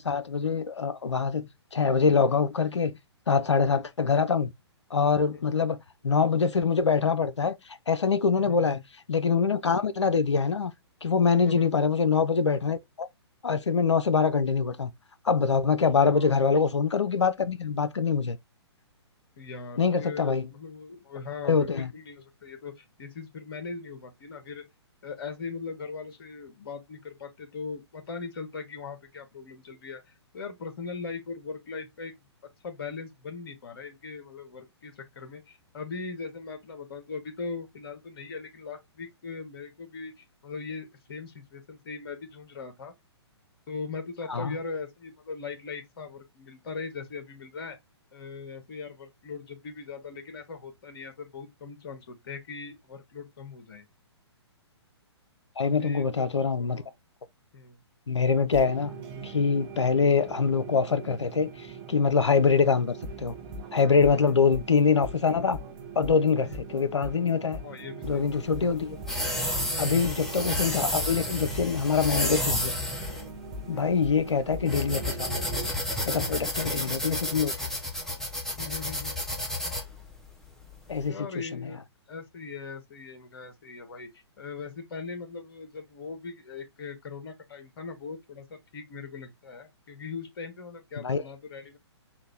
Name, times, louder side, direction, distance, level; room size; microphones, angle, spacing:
voice 1, 0.0-3.0 3.3-4.5 4.9-8.8 9.1-10.7 11.0-13.1 13.4-14.9 15.2-18.4 19.8-20.4 21.4-21.9 44.3-44.6 55.6-56.8 58.1-59.0 59.2-63.3 63.7-65.6 66.0-67.6 68.0-69.0 69.8-72.7 73.7-75.3 76.1-77.5 80.9-81.7 91.0-91.2, left 5 dB, 85° left, 0.5 m, -24 dB
voice 2, 8.4-8.8 11.4-11.8 16.0-16.5 19.4-24.6 25.0-32.1 32.6-42.9 43.7-47.8 48.1-53.9 55.6-56.9 57.5-57.8 64.1-64.4 66.4-66.6 67.6-68.8 69.7-70.1 73.7-73.9 76.2-76.4 78.6-79.3 81.0-91.8, left 4 dB, 55° left, 1.2 m, -40 dB
sound 1, 58.5-75.7, right 3 dB, 25° right, 0.9 m, -41 dB
sound 2, 68.1-81.0, left 1 dB, 5° left, 0.7 m, -31 dB
3.9 x 2.5 x 3.3 m
figure-of-eight pair, 125°, 15 cm